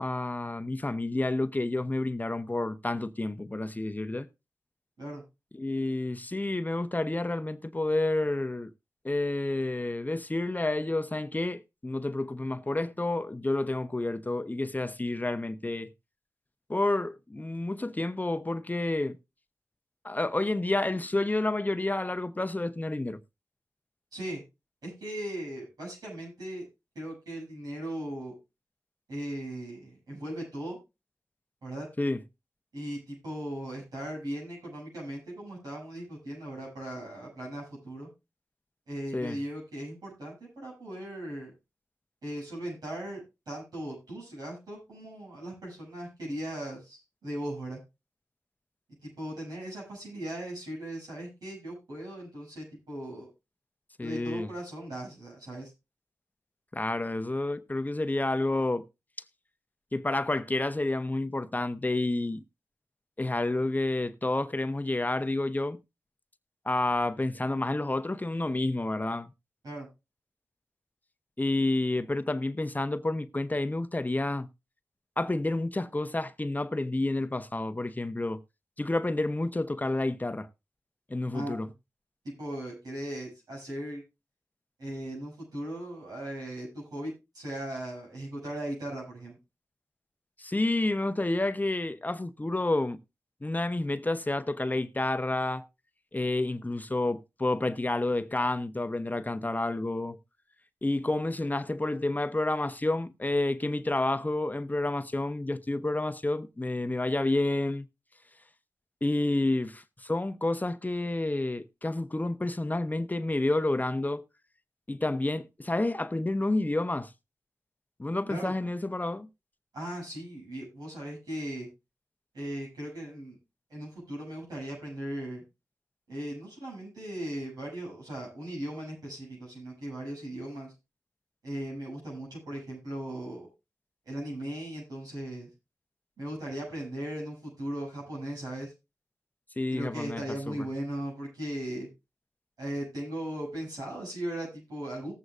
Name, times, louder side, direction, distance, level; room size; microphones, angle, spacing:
voice 1, 0.0-4.3 5.6-8.7 9.0-15.9 16.7-19.2 20.0-23.2 32.0-32.2 39.1-39.4 54.0-54.5 56.7-58.9 59.9-62.4 63.2-65.8 66.7-69.3 71.4-74.5 75.2-78.4 78.8-80.5 81.1-81.7 90.4-93.0 93.4-95.7 96.1-100.2 100.8-107.9 109.0-114.2 114.9-117.1 118.0-119.3 139.6-140.6, left 2 dB, 25° left, 0.8 m, -29 dB
voice 2, 24.1-24.4 24.8-26.7 26.9-28.3 29.1-30.8 31.6-31.9 32.7-38.1 38.9-41.5 42.2-47.8 49.0-53.3 54.0-55.7 69.6-69.9 81.3-81.5 82.2-84.0 84.8-89.4 118.3-118.5 119.7-121.7 122.3-123.4 123.7-125.4 126.1-130.7 131.4-133.5 134.0-135.5 136.2-138.7 139.7-141.9 142.6-145.1, right 1 dB, 85° right, 7.7 m, -38 dB
19.0 x 7.9 x 2.5 m
cardioid pair, 40°, 6 cm